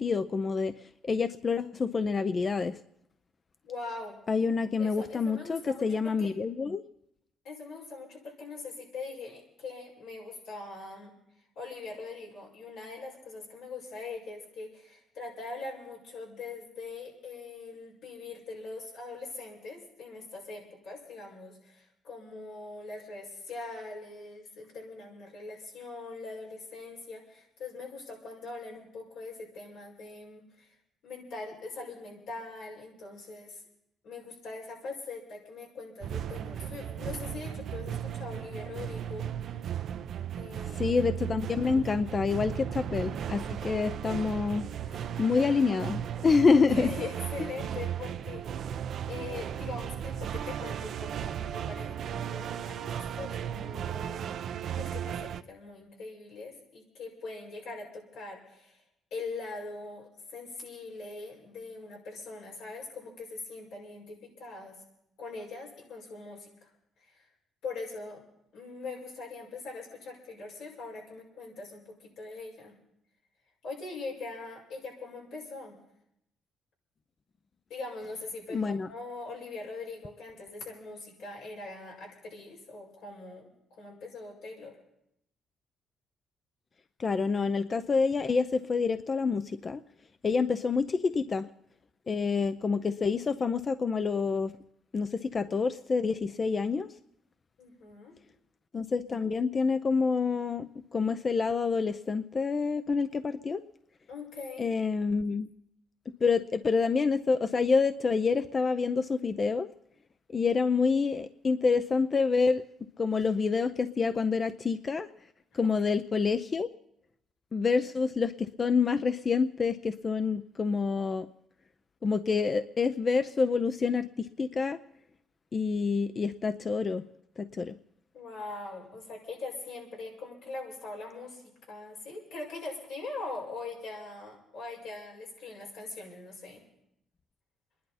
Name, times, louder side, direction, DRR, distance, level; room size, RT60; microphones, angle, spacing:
voice 1, 0.0-2.8 4.3-6.8 40.7-44.7 45.2-46.9 78.5-78.9 87.0-89.8 90.2-91.5 92.1-94.5 94.9-96.9 98.7-103.6 104.6-105.5 106.1-109.7 110.3-112.6 113.0-115.1 115.5-116.7 117.5-121.3 122.0-124.8 125.5-127.0 127.4-127.8, left 5 dB, 40° left, 11 dB, 0.6 m, -27 dB
voice 2, 3.6-4.2 4.8-6.3 7.4-11.1 11.6-30.7 31.0-33.6 34.0-39.3 40.4-40.8 44.9-45.1 46.7-48.6 49.0-54.3 54.7-58.8 59.1-64.8 65.2-66.7 67.0-67.3 67.6-68.2 68.5-72.8 73.6-75.8 77.7-84.8 97.6-98.1 104.1-104.7 115.5-115.6 128.1-136.6, left 3 dB, 90° left, -3 dB, 5.7 m, -42 dB
sound 1, 36.0-55.4, right 9 dB, 70° right, 0.6 m, -36 dB
28.5 x 11.0 x 4.2 m, 0.79 s
cardioid pair, 90°, 0 cm